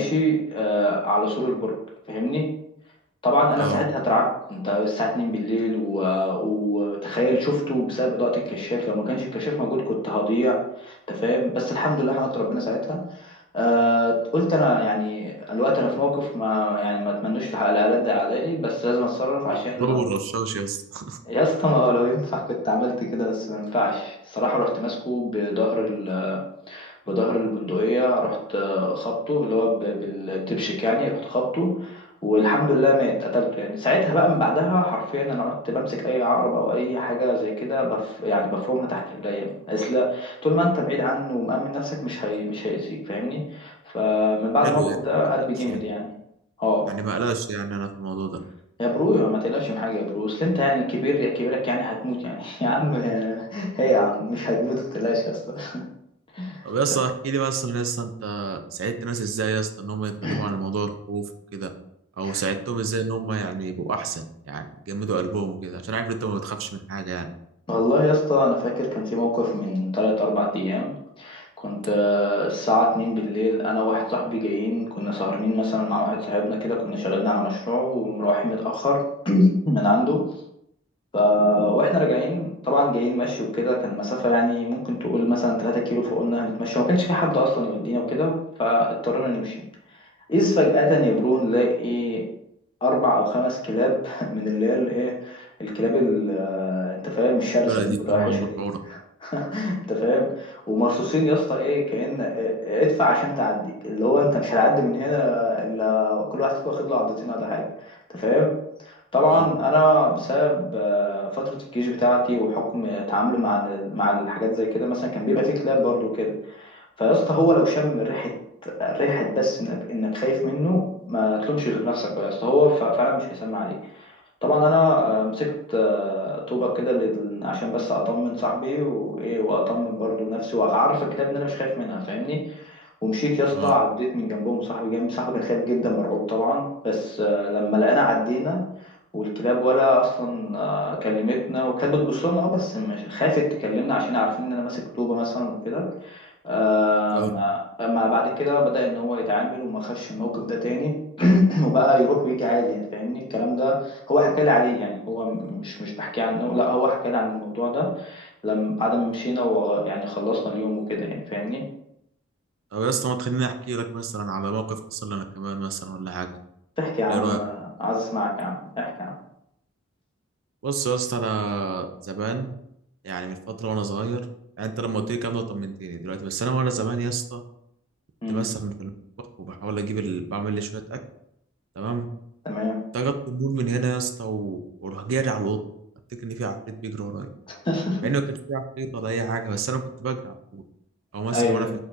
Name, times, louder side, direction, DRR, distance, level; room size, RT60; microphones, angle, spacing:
voice 1, 0.0-1.7 2.1-2.5 3.2-20.0 21.2-26.4 26.7-46.1 46.6-46.9 48.8-55.8 56.3-56.6 60.2-60.5 62.2-62.4 67.7-80.3 81.1-89.6 90.3-92.3 92.8-98.4 99.2-108.5 108.8-118.3 118.6-124.1 124.4-138.6 139.1-161.6 166.8-169.1 178.2-178.4 182.4-182.8 187.6-188.1 191.3-191.7, left 1 dB, 25° left, -1 dB, 0.9 m, -23 dB
voice 2, 19.8-21.2 44.6-45.0 45.7-45.8 46.9-48.4 56.6-61.7 62.2-67.3 97.7-98.8 109.3-109.5 133.5-133.8 147.1-147.3 162.7-166.3 167.1-167.4 170.6-172.5 173.0-174.2 174.6-177.4 178.3-178.9 179.4-181.0 181.8-182.1 182.9-185.6 186.2-187.3 188.0-190.6 191.1-191.7, right 5 dB, 90° right, 7 dB, 0.4 m, -28 dB
4.5 x 4.4 x 2.6 m, 0.75 s
head